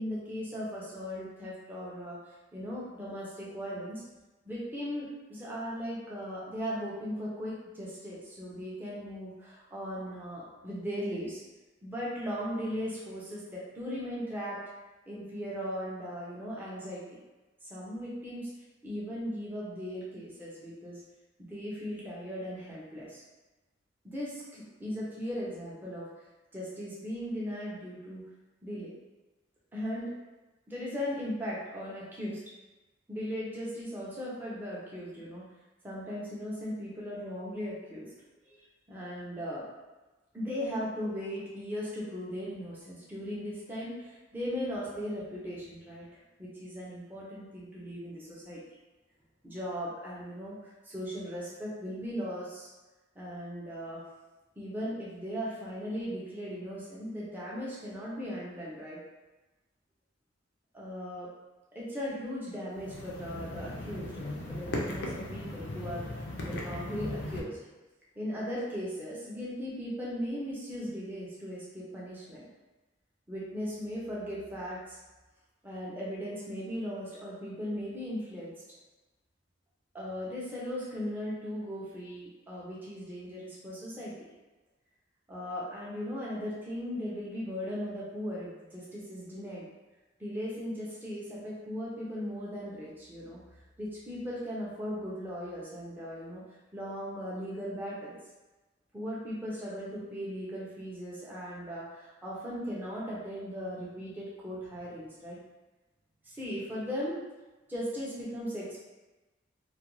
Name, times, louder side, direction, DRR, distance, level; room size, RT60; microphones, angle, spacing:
voice 1, 0.0-2.2 2.5-4.0 4.4-11.4 11.8-14.6 15.1-17.0 17.6-18.5 18.8-21.0 21.5-23.2 24.0-26.1 26.5-28.2 28.6-28.9 29.7-30.1 30.7-32.4 33.1-35.4 35.8-38.1 38.5-39.6 40.3-46.1 46.4-48.6 49.4-52.7 53.2-54.0 54.6-59.0 60.7-61.3 61.7-67.6 68.2-72.5 73.3-75.0 75.6-78.5 79.9-84.1 85.3-89.7 90.2-93.4 93.8-96.4 96.7-98.1 98.9-105.4 106.3-107.2 107.7-108.8, equal, 10° right, -7 dB, 0.5 m, -38 dB
sound 1, 62.8-67.4, left 1 dB, 60° left, 0.4 m, -37 dB
2.4 x 2.2 x 3.0 m, 1.1 s
head